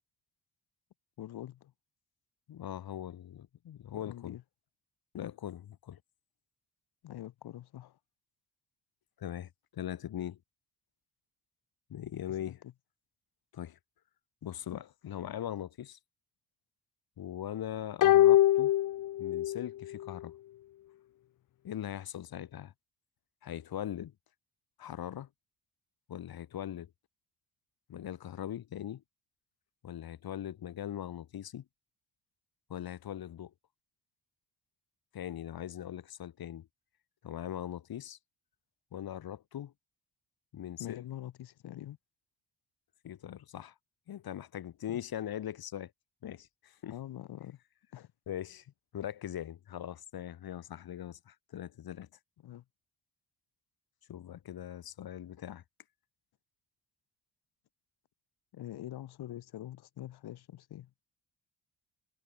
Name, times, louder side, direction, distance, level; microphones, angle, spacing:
voice 1, 1.2-1.7 3.9-4.4 7.0-8.0 12.3-12.6 40.8-42.0 46.9-47.6 47.9-48.1 52.4-52.6 58.5-60.9, left 13 dB, 90° left, 3.3 m, -44 dB
voice 2, 2.5-4.4 5.1-6.0 9.2-10.4 11.9-12.6 13.5-13.8 14.4-16.0 17.2-18.7 19.2-20.3 21.6-22.7 23.4-24.1 24.8-25.3 26.1-26.9 27.9-29.0 29.8-31.7 32.7-33.5 35.1-36.7 37.2-38.2 38.9-39.7 40.5-41.0 43.0-43.7 44.1-45.9 46.2-47.0 48.3-48.7 48.9-52.1 54.1-55.6, left 11 dB, 70° left, 7.0 m, -40 dB
sound 1, 18.0-19.6 19.9-20.0, left 13 dB, 55° left, 0.6 m, -23 dB
cardioid pair, 140°, 37 cm